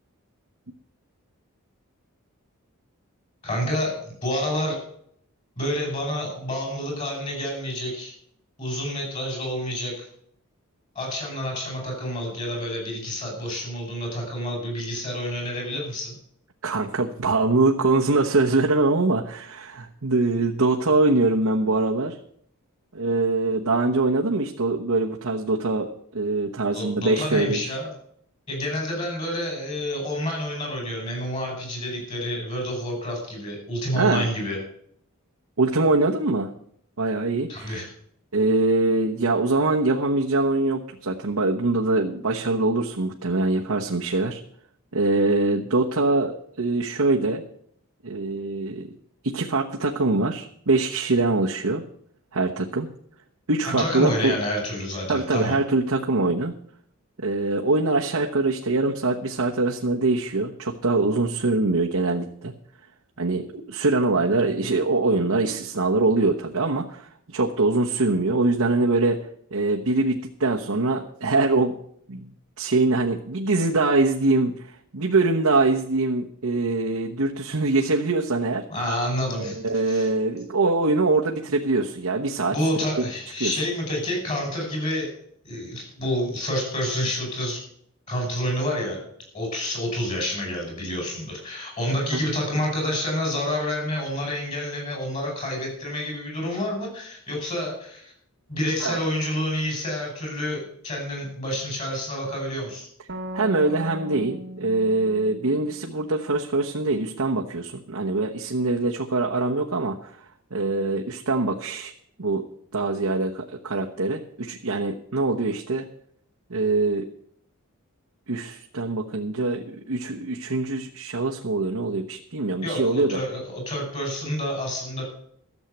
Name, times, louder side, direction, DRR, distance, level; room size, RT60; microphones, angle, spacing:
voice 1, 3.4-4.8 5.6-8.1 8.6-10.1 10.9-16.1 26.7-27.9 28.5-34.6 37.5-37.9 53.7-55.6 78.7-80.1 82.5-85.1 85.4-87.6 88.1-89.0 89.3-98.1 98.5-102.9 122.6-125.1, equal, 35° left, 1 dB, 5.8 m, -28 dB
voice 2, 16.6-22.2 22.9-27.6 33.9-34.3 35.6-36.5 37.0-37.8 38.3-44.4 44.9-47.4 48.0-48.9 49.2-51.8 52.3-52.9 53.5-54.3 55.1-56.5 57.2-62.5 63.2-69.3 69.5-71.7 72.1-72.3 72.6-78.6 79.4-82.5 83.0-83.1 83.4-83.6 92.1-92.2 98.8-99.0 103.3-110.2 110.5-111.9 112.2-112.5 112.7-115.9 116.5-117.1 118.3-123.2, right 3 dB, 85° right, 0 dB, 1.1 m, -23 dB
sound 1, 103.1-106.6, equal, 50° right, 1.2 m, -38 dB
13.5 x 7.4 x 8.0 m, 0.66 s
head